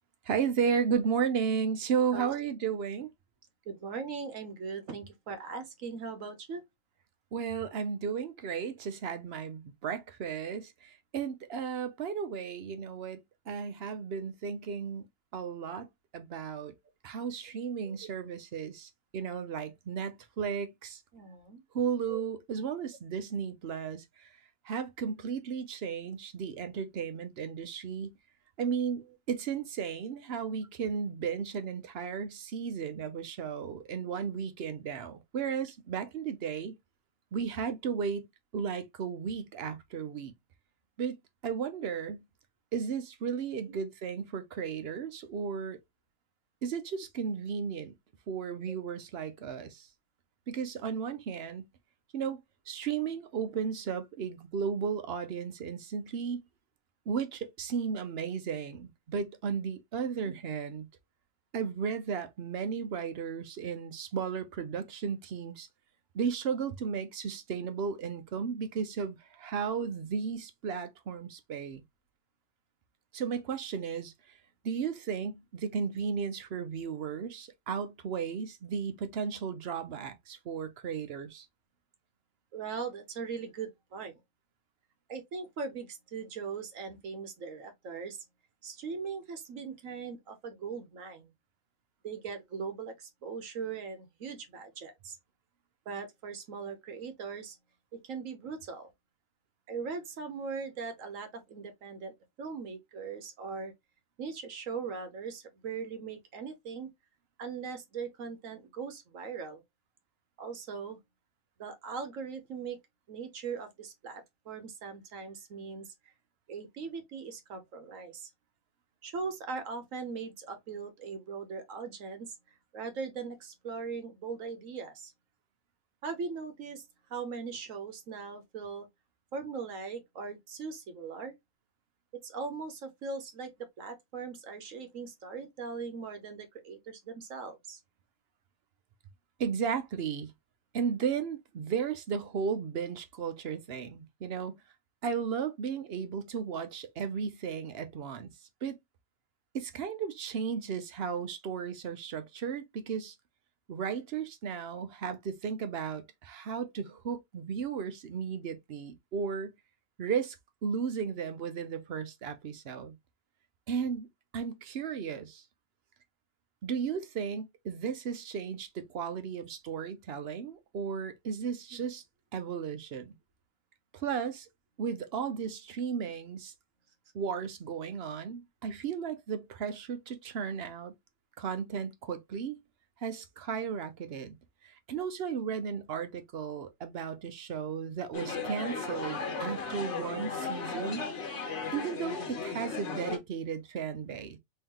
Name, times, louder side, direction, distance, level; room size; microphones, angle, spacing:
voice 1, 0.2-3.1 7.3-13.2 13.5-16.7 17.0-21.0 21.7-24.3 24.6-28.2 28.6-36.8 37.3-40.3 41.0-41.2 41.4-42.3 42.7-45.8 46.6-47.9 48.3-49.9 50.5-51.7 52.1-52.4 52.7-56.4 57.1-60.9 61.5-65.7 66.1-71.8 73.1-74.1 74.6-81.5 139.4-140.3 140.7-144.6 145.0-148.3 148.6-148.8 149.5-153.2 153.7-159.6 160.0-160.4 160.6-162.9 163.7-164.1 164.3-165.4 166.6-172.0 172.3-173.1 173.9-174.5 174.8-176.5 177.1-180.9 181.4-182.6 183.0-184.4 184.6-191.0 191.7-194.4, right 6 dB, 55° right, 0.8 m, -34 dB
voice 2, 3.7-6.6 17.8-18.0 21.1-21.6 22.1-22.2 43.7-43.8 48.7-48.8 60.2-60.4 82.5-84.2 85.1-88.2 88.6-91.3 92.0-95.2 95.9-97.6 97.9-98.9 99.7-103.7 104.2-106.9 107.4-109.6 110.4-111.0 111.6-112.8 113.1-115.9 116.5-118.3 119.0-122.3 122.7-125.1 126.0-126.8 127.1-128.9 129.3-131.3 132.2-137.8 171.7-171.8, right 5 dB, 70° right, 1.2 m, -40 dB
sound 1, 188.1-193.2, left 4 dB, 60° left, 1.4 m, -36 dB
3.8 x 3.2 x 2.9 m
omnidirectional pair, 1.4 m